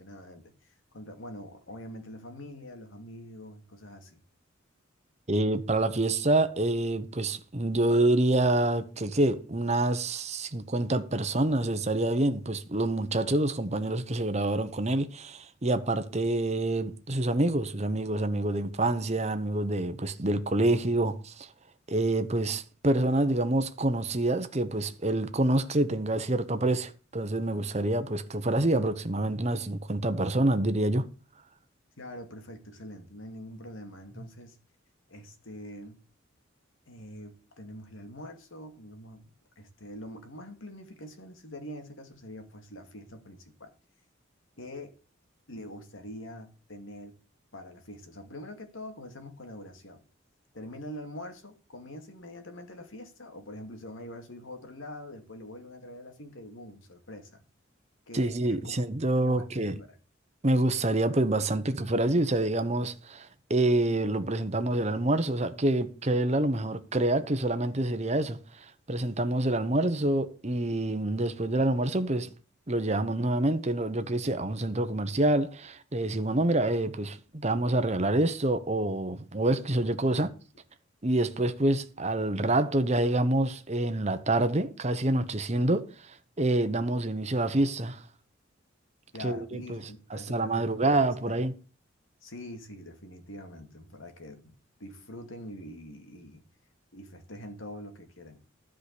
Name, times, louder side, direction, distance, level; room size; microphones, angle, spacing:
voice 1, 0.0-4.2 32.0-34.6 35.1-36.0 36.9-39.3 39.6-43.7 44.6-44.9 45.5-47.1 47.5-50.0 50.5-57.4 58.1-58.8 59.2-60.0 80.1-80.3 89.1-91.0 91.2-91.4 92.2-94.5 94.8-96.4 96.9-98.4, left 1 dB, 80° left, 2.4 m, -44 dB
voice 2, 5.3-21.5 21.9-31.1 58.1-59.7 60.4-72.3 72.7-80.3 81.0-88.0 89.2-89.8 90.1-91.5, right 1 dB, 35° right, 1.0 m, -27 dB
12.5 x 5.1 x 8.4 m
head